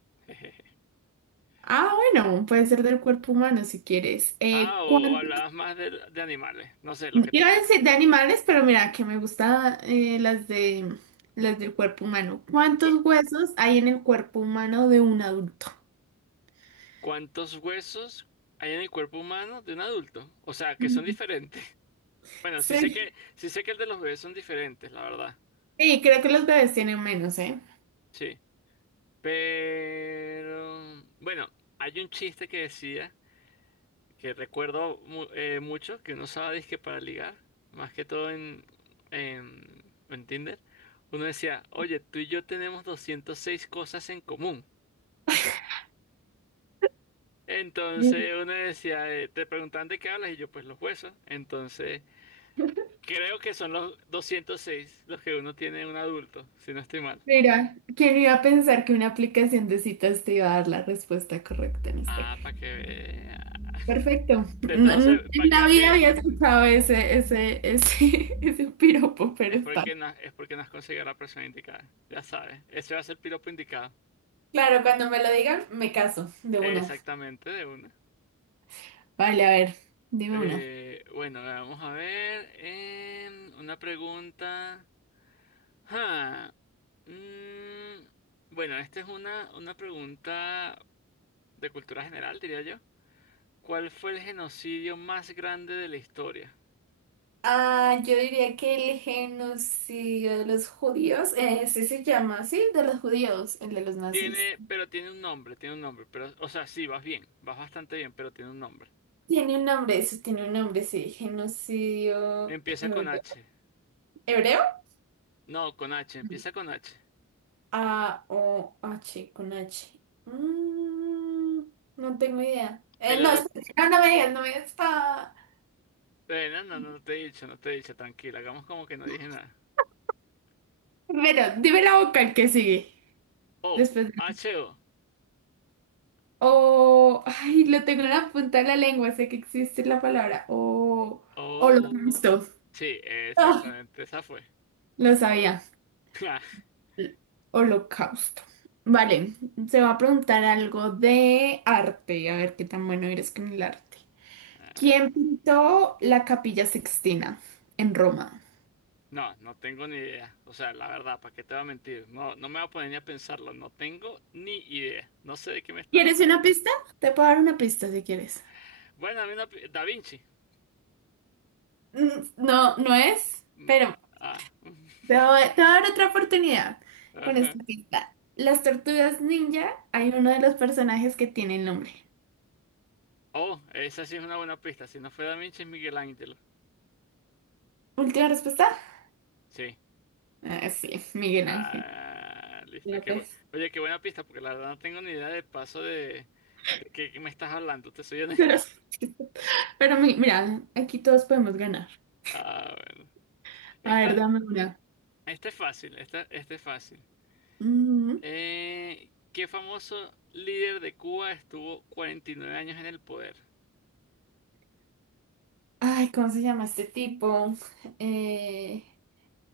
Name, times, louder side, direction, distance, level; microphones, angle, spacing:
voice 1, 0.3-0.6 1.6-1.7 4.5-7.2 12.8-13.0 17.0-18.2 18.6-21.7 22.4-25.4 28.1-28.4 29.2-31.5 31.8-33.1 34.2-37.4 37.7-38.6 39.1-39.8 40.1-44.6 47.5-52.5 53.0-57.2 62.0-63.9 64.7-66.0 69.5-73.9 76.6-77.9 80.3-84.8 85.9-86.5 87.1-88.1 88.5-90.8 91.6-92.8 93.6-96.5 104.1-108.8 112.5-113.4 115.5-117.0 123.1-123.4 126.3-129.5 133.6-133.9 134.2-134.8 141.4-142.2 142.7-144.5 146.1-146.6 154.6-154.7 159.1-166.1 168.4-170.2 173.6-173.8 174.2-175.2 177.1-177.6 183.3-186.4 189.5-189.7 191.5-196.2 196.9-198.4 202.3-203.1 203.7-204.2 205.3-207.0 208.2-209.1 209.3-213.3, left 4 dB, 45° left, 2.3 m, -35 dB
voice 2, 1.7-5.2 7.1-11.0 11.4-15.7 20.8-21.0 22.3-22.4 22.7-22.9 25.8-27.6 45.3-45.8 48.0-48.1 52.6-52.9 57.3-62.1 63.9-69.9 74.5-76.9 78.7-78.9 79.2-79.8 80.1-80.6 97.4-104.3 109.3-112.5 112.8-113.2 114.3-114.8 117.7-119.9 120.3-121.7 122.0-123.5 123.8-125.3 129.1-129.2 131.1-132.9 133.8-134.1 136.4-141.2 141.6-142.5 143.4-143.6 145.0-145.6 147.0-147.1 147.5-148.4 148.9-153.8 154.3-157.4 157.8-158.4 165.9-168.4 171.9-173.3 173.7-174.0 175.1-178.1 178.4-182.0 188.0-189.0 190.4-191.8 192.9-193.2 196.6-196.8 198.4-198.6 199.0-201.9 202.2-202.4 203.4-204.7 207.6-208.2 215.8-217.6 217.8-218.8, right 9 dB, 90° right, 0.4 m, -23 dB
sound 1, 61.5-68.6, right 1 dB, 10° right, 0.5 m, -35 dB
head